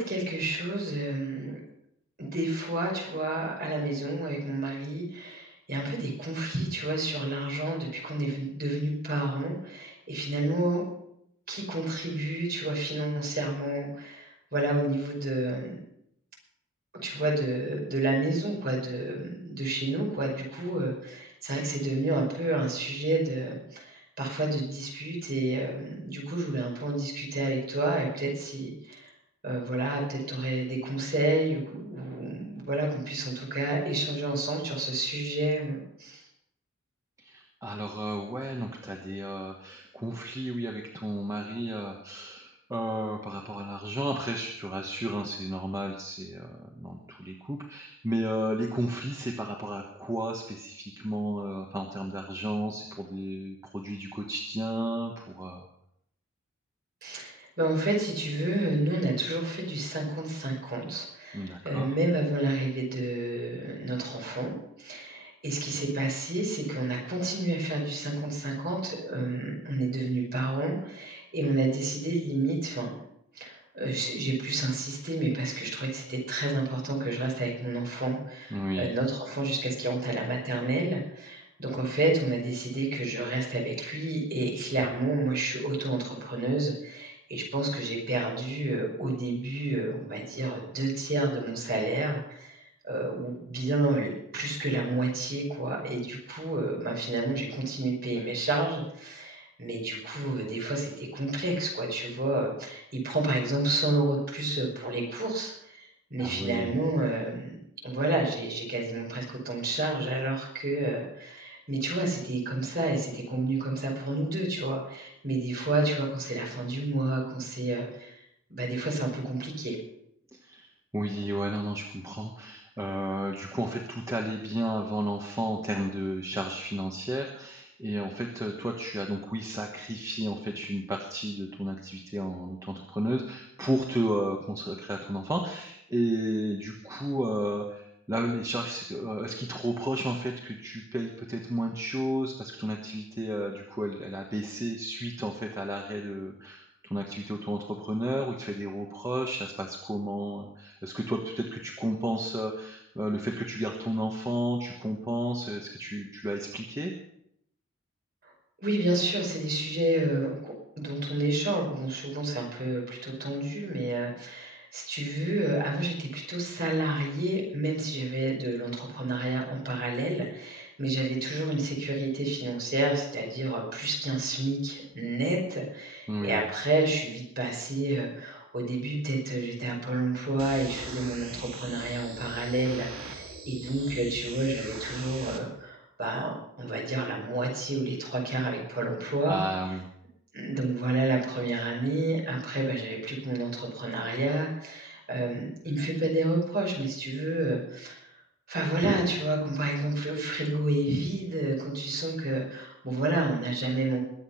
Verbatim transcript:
Quelque chose, hem, des fois, tu vois, à la maison avec mon mari, il y a un peu des conflits, tu vois, sur l'argent depuis qu'on est ven devenus parents et finalement qui contribue, tu vois, financièrement, voilà, au niveau de, mmh, tu vois, de de la maison quoi, de, mmh, de chez nous quoi. Du coup, heu, c'est vrai que c'est devenu un peu un sujet de parfois de dispute et hem, du coup, je voulais un peu en discuter avec toi et peut-être si Heu, voilà, peut-être tu aurais des conseils ou ou voilà, qu'on puisse en tout cas échanger ensemble sur ce sujet, heu. Alors, heu, ouais, donc tu as des, heu, conflits, oui, avec ton mari, heu heu, par rapport à l'argent. Après, je te rassure, hein, c'est normal, c'est, heu, dans tous les couples. Mais, heu, les conflits, c'est par rapport à quoi spécifiquement, heu, enfin, en termes d'argent? C'est pour des produits du quotidien? Pour, heu Bah, en fait, si tu veux, heu, nous, on a toujours fait du cinquante cinquante, heu, d'accord. même avant l'arrivée de notre enfant et ce qui s'est passé, c'est qu'on a continué à faire du cinquante cinquante, hem, on est devenus parents et on a décidé limite enfin, heu, j'ai j'ai plus insisté, mais parce que je trouvais que c'était très important que je reste avec mon enfant, heu, Oui, notre enfant jusqu'à ce qu'il rentre à la maternelle. Donc en fait, on a décidé que je reste avec lui et clairement, moi, je suis auto-entrepreneuse et je pense que j'ai perdu, heu, au début, heu, on va dire deux tiers de mon salaire, heu, ou bien, l plus que la moitié, quoi et du coup, heu, ben, finalement, j'ai continué de payer mes charges. Mais du coup, heu, des fois, c'était complexe, quoi, tu vois? Heu, il prend, par exemple, cent euros de plus, heu, pour les courses, mais ah oui. finalement, hem, voilà, j'ai j'ai quasiment presque autant de charges alors que, mais tu vois, c'était comme ça et c'était convenu comme ça pour nous deux, tu vois? Mais des fois, tu vois, quand c'est la fin du mois, quand c'est, heu, bah, des fois, c'est un peu compliqué. Oui, ouais, non, non, je comprends. Heu, du coup, en fait, tout allait bien avant l'enfant en termes de charges financières et en fait, heu, toi, tu as donc, oui, sacrifié, en fait, une partie de ton activité en auto-entrepreneuse pour te, heu, consacrer à ton enfant et du coup, heu, là, les charges, c'est que, heu, est-ce qu'ils te reprochent, en fait, que tu payes peut-être moins de choses parce que ton activité, heu, du coup, elle elle a baissé suite, en fait, à l'arrêt de ton activité auto-entrepreneur ou il te fait des reproches? Ça se passe comment, est-ce que toi, peut-être que tu compenses, heu heu, le fait que tu gardes ton enfant, tu compenses? Est-ce que tu tu l'as expliqué? Oui, bien sûr, c'est des sujets, heu, qu'on dont on échange. Bon, souvent, c'est un peu plutôt tendu, mais heu, si tu veux, heu, avant, j'étais plutôt salariée, même si j'avais de l'entrepreneuriat en parallèle, mais j'avais toujours une sécurité financière, c'est-à-dire, heu, plus qu'un SMIC net. Et Oui, après, je suis vite passée, heu, au début, peut-être, heu, j'étais à Pôle emploi et je faisais mon entrepreneuriat en parallèle et donc heu, tu vois, j'avais toujours, heu, bah, on va dire la moitié ou les trois quarts avec Pôle emploi. ah oui, Mmh, donc voilà la première année. Après, bah, j'avais plus que mon entrepreneuriat. Hem, il me fait pas des reproches, mais si tu veux, heu, enfin voilà, tu vois? Quand par exemple le frigo est vide, heu, quand tu sens que bon voilà, on n'a jamais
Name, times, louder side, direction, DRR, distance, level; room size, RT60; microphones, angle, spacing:
voice 1, 0.0-1.6 2.2-10.8 11.5-15.8 16.9-29.1 29.4-36.2 57.0-73.0 73.3-107.6 107.8-118.2 118.5-119.8 158.2-158.3 158.6-189.4 190.3-198.1 198.5-204.0, right 2 dB, 45° right, 0 dB, 5.4 m, -30 dB
voice 2, 37.2-55.6 61.3-61.9 78.5-78.9 106.2-106.7 120.4-156.9 176.1-176.4 189.3-189.9, right 1 dB, 15° right, 1 dB, 1.3 m, -33 dB
sound 1, 180.4-185.4, right 3 dB, 90° right, 2.5 m, -41 dB
22.0 x 8.5 x 5.7 m, 0.74 s
head